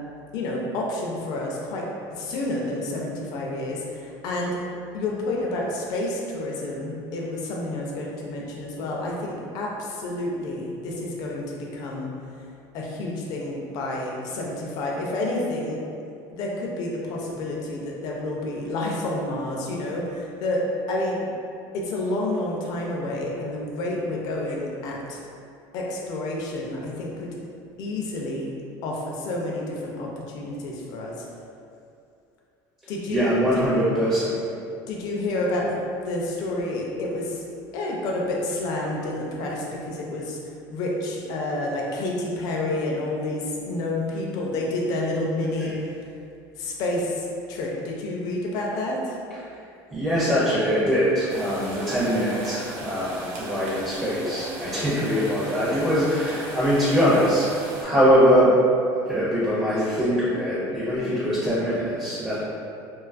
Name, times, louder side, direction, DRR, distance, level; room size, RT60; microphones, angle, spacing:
voice 1, 0.3-4.6 4.9-12.1 12.7-15.8 16.3-21.2 21.7-25.2 25.7-27.3 27.8-28.5 28.8-31.3 32.9-33.6 34.9-37.4 37.7-40.4 40.7-45.8 46.6-49.2, left 2 dB, 45° left, -2 dB, 0.4 m, -29 dB
voice 2, 33.1-34.4 45.6-45.8 49.9-57.5 57.8-58.5 59.1-62.5, equal, 10° right, -11 dB, 0.4 m, -22 dB
sound 1, 51.3-57.8, right 1 dB, 85° right, 0.6 m, -38 dB
2.4 x 2.3 x 2.4 m, 2.5 s
cardioid pair, 180°, 9 cm